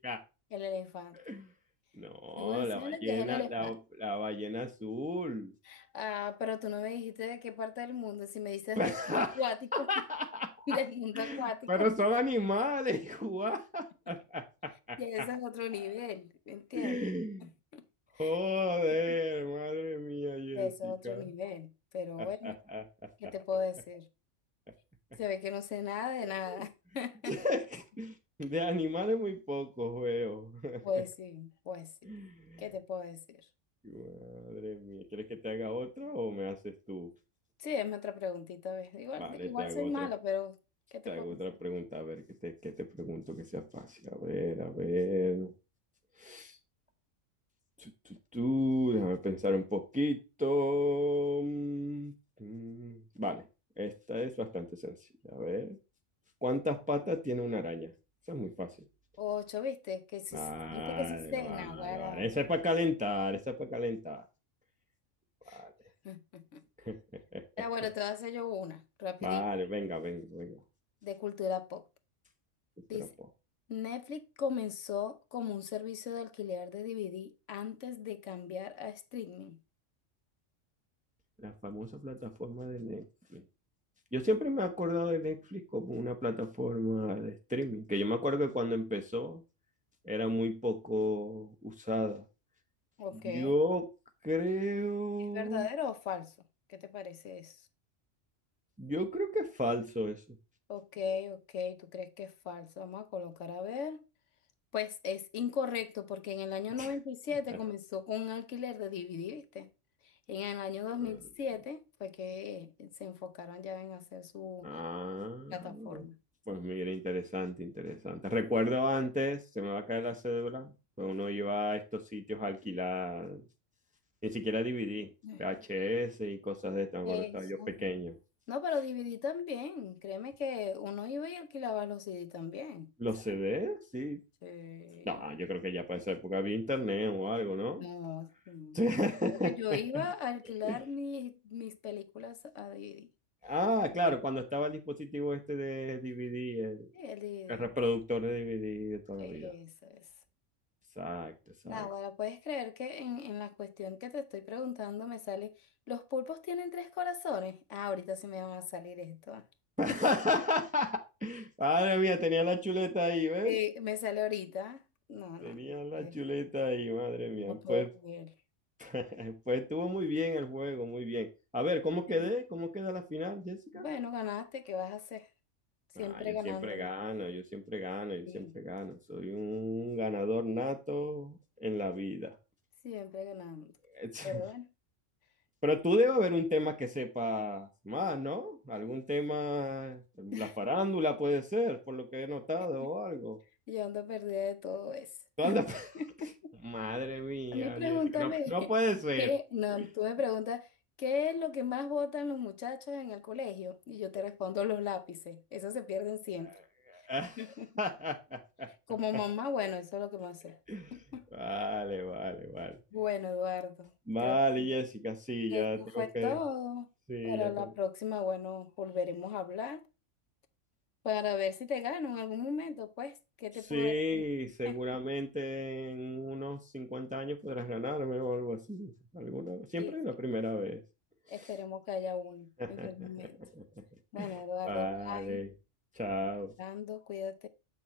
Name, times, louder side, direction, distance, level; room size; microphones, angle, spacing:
voice 1, 0.5-1.2 2.4-3.7 5.7-9.9 10.7-11.9 15.0-17.1 17.4-17.8 18.2-18.3 20.5-22.6 23.2-24.1 25.2-27.4 30.8-31.9 32.6-33.2 37.6-40.6 40.9-41.4 59.2-62.3 65.5-65.6 66.0-66.6 67.6-69.4 71.0-71.8 72.9-73.1 73.7-79.6 93.0-93.5 95.3-96.3 96.7-97.6 100.7-104.0 104.7-109.7 110.3-114.7 115.5-116.2 125.2-125.4 127.0-127.7 128.5-132.9 134.4-135.2 137.8-138.9 139.2-143.1 143.9-144.1 146.9-147.7 149.2-150.0 151.6-155.6 155.9-159.4 163.4-164.8 165.1-165.6 166.0-166.2 167.3-168.3 172.1-172.3 173.7-175.3 176.0-176.9 178.3-178.5 182.8-183.7 184.2-184.7 190.3-190.5 192.8-192.9 193.7-195.1 195.4-195.5 195.9-196.5 197.5-198.7 199.2-200.7 201.0-206.5 207.4-207.7 208.9-210.6 210.9-211.3 212.9-213.9 214.2-214.7 215.5-216.9 217.2-219.8 221.0-224.2 224.6-224.8 229.8-229.9 231.3-233.4 234.1-235.4 236.6-237.5, left 7 dB, 75° left, 1.1 m, -37 dB
voice 2, 1.1-1.5 1.9-5.5 8.8-9.4 9.7-10.7 11.1-14.4 14.9-15.0 16.7-17.5 18.2-21.3 22.2-22.8 23.2-23.3 26.5-26.6 27.3-30.8 32.0-32.6 33.8-37.1 39.2-40.1 41.1-45.5 46.2-46.6 47.8-52.1 52.4-53.5 53.8-54.9 55.2-55.8 56.4-57.9 58.3-58.9 60.3-64.2 65.5-65.7 66.8-67.0 67.3-67.4 69.2-70.6 72.9-73.1 81.4-83.0 83.3-83.4 84.1-89.4 90.0-92.2 93.1-93.9 94.2-95.7 98.8-100.4 106.8-106.9 111.0-111.1 114.6-116.0 116.5-123.4 124.2-125.1 125.4-128.2 133.0-134.2 135.0-137.9 138.7-140.0 140.6-140.8 143.4-146.9 147.5-149.5 151.0-151.3 151.6-151.9 159.8-163.6 165.4-167.9 168.8-171.3 171.5-173.9 176.0-182.3 183.9-184.4 185.6-193.4 195.4-195.9 196.6-199.3 199.7-199.8 206.4-206.6 206.9-207.4 207.8-208.7 210.7-211.0 211.3-212.8 214.1-216.4 217.1-217.5 223.7-230.8 231.3-231.5 232.6-233.6 234.2-235.5 236.0-236.5, left 1 dB, 10° right, 0.5 m, -34 dB
7.4 x 6.0 x 3.0 m
omnidirectional pair, 1.3 m